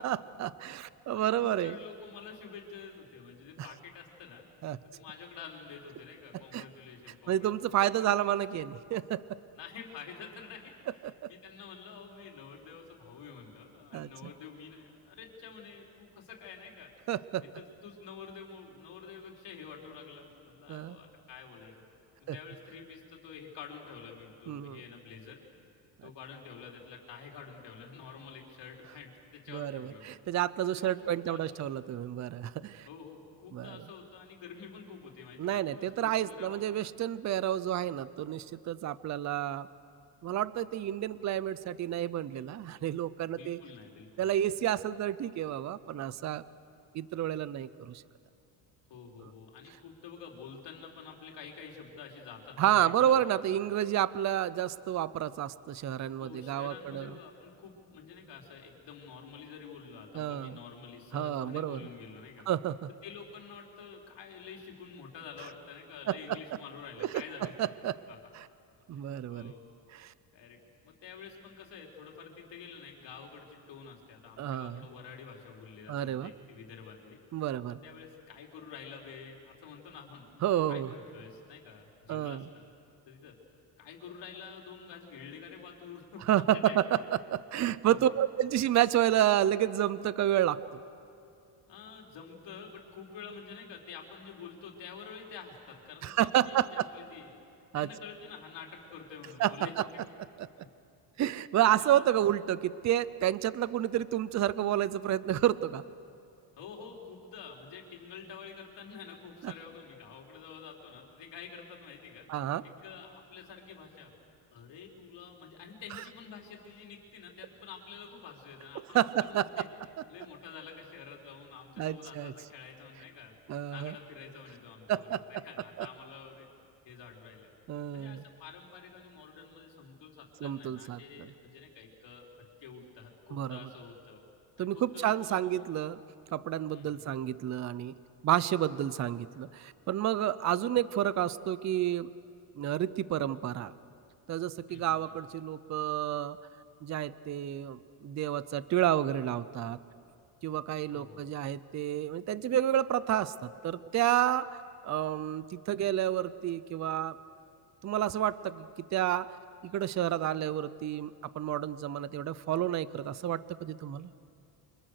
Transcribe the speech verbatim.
बरोबर आहे. खूपसारे लोकं मला शुभेच्छा देत होते. म्हणजे ते पाकीट असतं ना, तर ते अच्छा. माझ्याकडे आणून देत होते नाही का, काँग्रॅच्युलेशन, म्हणजे तुमचा फायदा काँग्रॅच्युलेशन. झाला म्हणा की यांनी. नाही फायदा तर नाही. मी त्यांना म्हणलं, "अहो मी नवरदेवाचा भाऊ आहे" म्हणलं आणि अच्छा. नवरदेव मी नाही. "अरे अच्छा!" म्हणे, "तू कसं काय?" नाही का. "इथं तूच नवरदेव नवरदेवापेक्षा हे वाटू लागला." म्हणलं, "अहो हां. आता काय बोलायचं?" मग त्यावेळेस थ्री पीसचा तो हे काढून ठेवला मी. तो हं, हे हं. आहे ना ब्लेझर, तो अच्छा. काढून ठेवला. त्यातला टाय काढून ठेवला. नॉर्मल एक शर्ट पॅन्ट त्याच्यावर बरं, बरं. ठेवलं मी. त्याच्या आतला जो शर्ट पॅन्ट तेवढाच ठेवला तुम्ही. बरं. हो, हो. खूपदा बरं. असं होतं आणि गरमी पण खूप होती माहिती आहे नाही, का. नाही. ते तर आहेच ना, म्हणजे दिवसभर वेस्टर्न पेहराव जो आहे ना, तो निश्चितच आपल्याला मला वाटतं ते इंडियन क्लायमेटसाठी नाही बनलेला आणि लोकांना ते बिलकुल नाही, बिलकुल त्याला नाही. एसी असेल तर ठीक आहे बाबा, पण असा इतर वेळेला नाही करू शकत. हो, हो, हं. हो. आणि खूपदा बघा बोलताना पण आपले काही-काही शब्द असे जातात ना हां, बरोबर आहे ना. आता वाईटवाले. इंग्रजी आपला जास्त वापराचं असतं हो, शहरांमध्ये, शहरामध्ये गावाकडं बघा आपण खूप म्हणजे नाही का असं एकदम नॉर्मली जरी बोललो, आता बघा मी हां. नॉर्मली हां, सहजपणे बरोबर. बोलून गेलो नाही का, तर ते लोकांना वाटतं काय लय शिकून मोठा झाला वाटतं नाही का, लय इंग्लिश मारू राहिला, काय झालं? बरोबर आहे. हो, डायरेक्ट. मग त्यावेळेस पण कसं आहे थोडंफार तिथे गेलं ना, एक गावाकडची टोन असते. आता आमच्या गावाकडं हां. वऱ्हाडी भाषा बोलली जाते अरे वाह! म्हणजे ती विदर्भातली. बरं, तर बरं. त्यावेळेस "काय करू राहिला बे?" असं म्हणतो ना आपण, हो, हो, "काय हो. करतोयस?" नाही का, जिवलग हं. असतं. तर तिथं "काय करू राहिला? दोन घास गिळले का रे बा तू?" अशा टाईपमध्ये. मग तुम्हाला त्यांच्याशी मॅच व्हायला लगेच जमतं का वेळ लागतो? अ, जमतं, बट खूप वेळा म्हणजे नाही का, ते आपण जे बोलतो त्यावरही ते हसतात. कारण त्यांची जी आपली ती त्यांना अच्छा. कळतं ना, हा नाटक करतोय म्हणून बोलायचं नाही. मग असं होतं का उलटं, की ते त्यांच्यातलं कुणीतरी तुमच्यासारखं बोलायचा प्रयत्न करतो का? हो, हो. खूपदा म्हणजे टिंगल-टवाळी करताना आहे ना, खूप सारे बघा मी गावाकडे जेव्हा जातो ना, तर ते काय करतात माहिती आहे का? हां, हां. एक अ, आपल्यासारखी भाषा, "अरे तुला" म्हणजे आणि त्यांची पण भाषेतली जी निघते ना, त्यात पण आपल्याला खूप हसू येतं आणि आपण असं करतो ना, "हे लय मोठा झाला का शहरात जाऊन आमच्यासोबत अच्छा, आता-आता अच्छा. खेळायचा" म्हणे नाही का, हां, हां. "नागाडा फिरायचा" म्हणे तो आमच्यासोबत नाही का, "आता आम्हाला ते हे झाडू राहिलं." म्हणजे हं. असं पारंपरिक आणि मॉडर्नमध्ये समतोल साधताना आहे समतोल ना, असे साधताना. म्हणजे नाही का, एक अ, खटके उठतात. खूपदा बरोबर. असं होतं. तर तुम्ही खूप खूपदा छान लोकं सांगितलं, हं, कपड्यांबद्दल हं. सांगितलं आणि भाषेबद्दल सांगितलं. पण मग अजून एक फरक असतो, की अ, रीती परंपरा. तर जसं की हं, हं, हं. गावाकडचे लोकं जे आहेत ते देवाचा टिळा वगैरे लावतात किंवा काही हो, लोकं हो. जे आहेत ते म्हणजे त्यांच्या वेगवेगळ्या प्रथा असतात. तर त्या अं, तिथं गेल्यावरती किंवा तुम्हाला असं वाटतं का, की त्या इकडं शहरात आल्यावरती आपण मॉडर्न जमान्यात एवढं फॉलो नाही करत, असं वाटतं कधी तुम्हाला?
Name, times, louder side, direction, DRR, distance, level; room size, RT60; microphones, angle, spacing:
voice 1, 0.0-1.8 3.6-3.7 4.6-4.8 6.5-6.6 7.3-9.2 13.9-14.1 17.1-17.4 20.7-21.0 22.3-22.4 24.5-24.8 29.5-32.9 33.5-33.7 35.4-39.7 40.2-43.6 44.2-46.4 46.9-48.0 52.6-57.1 60.1-60.6 61.1-61.8 62.5-62.9 66.1-66.2 67.0-67.1 67.6-68.0 68.3-68.5 68.9-69.5 69.9-70.1 74.4-74.9 75.9-76.3 77.3-77.8 80.4-80.9 82.1-82.4 86.3-87.0 87.3-90.8 96.0-96.9 97.7-97.9 99.4-99.5 100.4-100.5 101.2-105.8 109.4-109.5 112.3-112.6 118.9-119.5 121.8-122.3 123.5-123.9 124.9-125.2 125.8-125.9 127.7-128.2 130.4-131.0 133.3-133.6 134.6-136.0 136.3-137.9 138.2-142.1 142.6-143.7 144.3-146.4 146.8-149.8 150.4-154.5 154.8-157.2 157.8-159.3 159.6-164.1, right 12 dB, 35° right, 17 dB, 0.6 m, -30 dB
voice 2, 1.1-4.4 4.9-8.3 9.6-10.7 11.0-16.9 17.4-21.7 22.3-25.4 26.0-30.1 30.8-31.6 32.8-36.8 43.3-44.5 48.9-53.2 56.2-62.4 63.0-67.5 68.1-68.2 68.9-69.6 70.3-77.2 77.7-80.3 80.7-82.7 83.1-83.4 83.8-86.2 86.6-86.8 87.8-88.0 91.7-97.4 97.7-99.7 100.6-100.7 101.8-102.0 106.6-112.3 112.8-114.1 114.5-119.7 120.1-123.3 123.7-126.5 126.8-127.5 127.9-132.3 132.6-134.2 134.6-135.7 136.7-137.0 144.7-145.0 150.9-151.4, left 6 dB, 60° left, 0 dB, 4.3 m, -48 dB
29.0 x 25.5 x 6.6 m, 2.6 s
cardioid pair, 140°, 47 cm